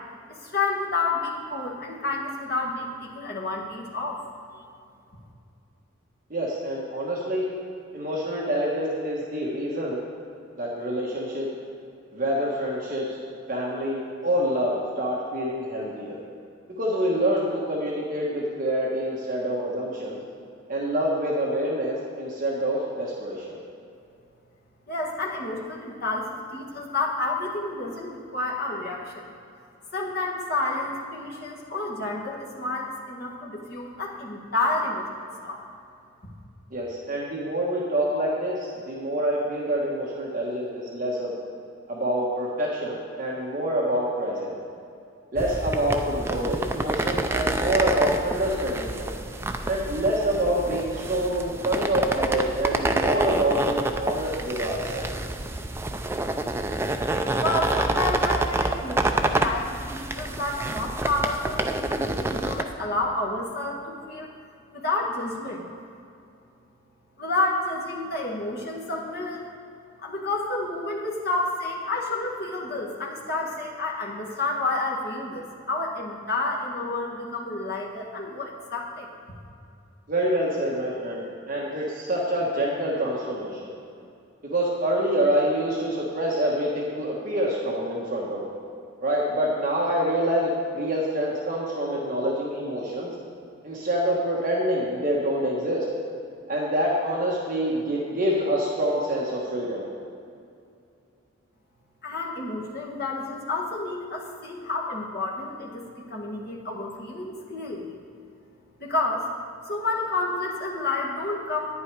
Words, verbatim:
Strength without being cold and kindness without being taken advantage of. Yes, and honestly, emotional intelligence is the reason that relationships, whether friendships, family, or love, start feeling healthier. Because we learn to communicate with clarity instead of assumptions, and love with awareness instead of desperation. Yes, and emotional intelligence teaches us that everything doesn't require a reaction. Sometimes silence, patience, or a gentle smile is enough to diffuse an entire emotional storm. Yes, and the more we talk like this, the more I feel that emotional intelligence is less of, about perfection and more about presence. Less about controlling emotions and more about understanding them. And less about being strong in front of others and more about being honest with ourselves. Well, sometimes I feel emotional intelligence teaches us that the most powerful thing we can do is allow ourselves to feel without judgment, without judging the emotion somewhere. Uh, Because the moment we stop saying, I shouldn't feel this, and start saying, I understand why I feel this, our entire inner world becomes lighter and more accepting. Very well said, my friend. And it's such a gentle transformation. Because earlier I used to suppress everything to appear strong in front of, right? But now I realize real strength comes from acknowledging emotions instead of pretending they don't exist. And that honestly gi- gives a strong sense of freedom. And emotional intelligence also makes us see how important it is to communicate our feelings clearly. Because so many conflicts in life don't come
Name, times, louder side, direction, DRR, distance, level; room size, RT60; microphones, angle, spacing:
voice 1, 0.3-4.2 24.9-29.3 29.9-35.6 36.2-36.3 57.4-64.3 64.7-65.6 67.2-69.4 70.0-79.1 102.0-107.9 108.8-109.3 109.7-111.7, left 2 dB, 50° left, -2 dB, 1.7 m, -30 dB
voice 2, 6.3-7.5 7.9-10.0 10.6-11.5 12.1-13.2 13.5-16.2 16.8-20.2 20.7-23.6 36.7-41.3 41.9-44.6 45.3-49.2 49.7-55.1 80.1-83.7 84.4-88.4 89.0-93.1 93.6-95.8 96.5-99.9, right 1 dB, 40° right, -4 dB, 1.3 m, -26 dB
sound 1, 45.4-62.6, right 2 dB, 10° right, 0.4 m, -28 dB
11.0 x 9.9 x 4.7 m, 2.5 s
head